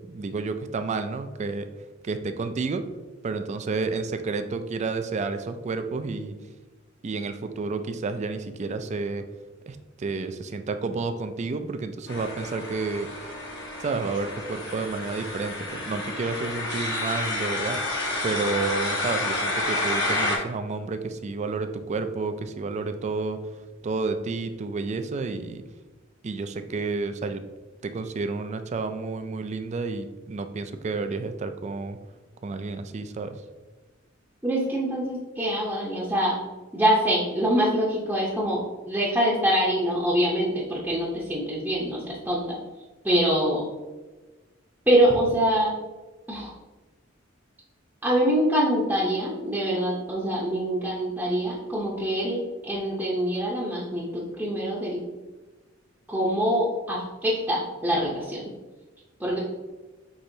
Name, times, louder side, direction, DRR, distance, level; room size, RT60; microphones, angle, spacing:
voice 1, 0.0-1.7 2.0-2.8 3.2-6.4 7.0-9.2 9.7-13.1 13.8-17.8 18.2-23.4 23.8-25.6 26.2-27.4 27.8-32.0 32.4-33.3, right 4 dB, 35° right, 9 dB, 0.3 m, -30 dB
sound 1, 12.1-20.4, left 2 dB, 65° left, 1.2 m, -30 dB
voice 2, 34.4-36.4 36.7-42.6 43.0-43.6 44.9-45.7 46.3-46.5 48.0-55.0 56.1-58.5 59.2-59.4, equal, 10° right, -6 dB, 0.7 m, -24 dB
6.1 x 3.1 x 2.7 m, 1.2 s
head